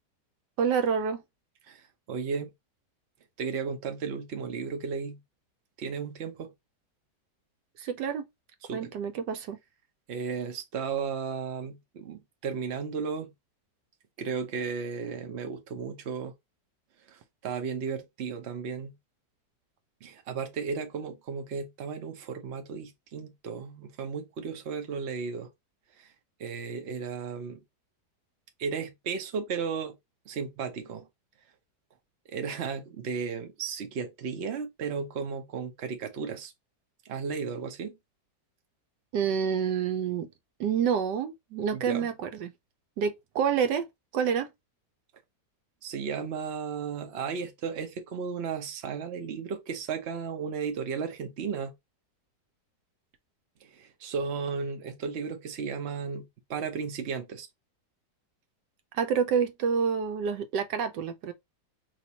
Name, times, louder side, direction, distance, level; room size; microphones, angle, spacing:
voice 1, 0.6-1.2 7.8-8.3 8.7-9.6 39.1-40.3 40.6-42.5 43.0-43.9 44.1-44.5 58.9-61.3, right 7 dB, 80° right, 1.3 m, -28 dB
voice 2, 1.7-2.5 3.4-5.2 5.8-6.5 8.7-9.0 10.1-13.3 14.2-16.3 17.1-19.0 20.0-25.5 26.0-26.1 26.4-27.6 28.6-30.0 30.3-31.1 32.3-36.5 37.0-38.0 41.7-42.1 45.8-51.7 53.6-57.5, right 5 dB, 45° right, 1.0 m, -34 dB
4.7 x 2.9 x 2.8 m
omnidirectional pair, 1.9 m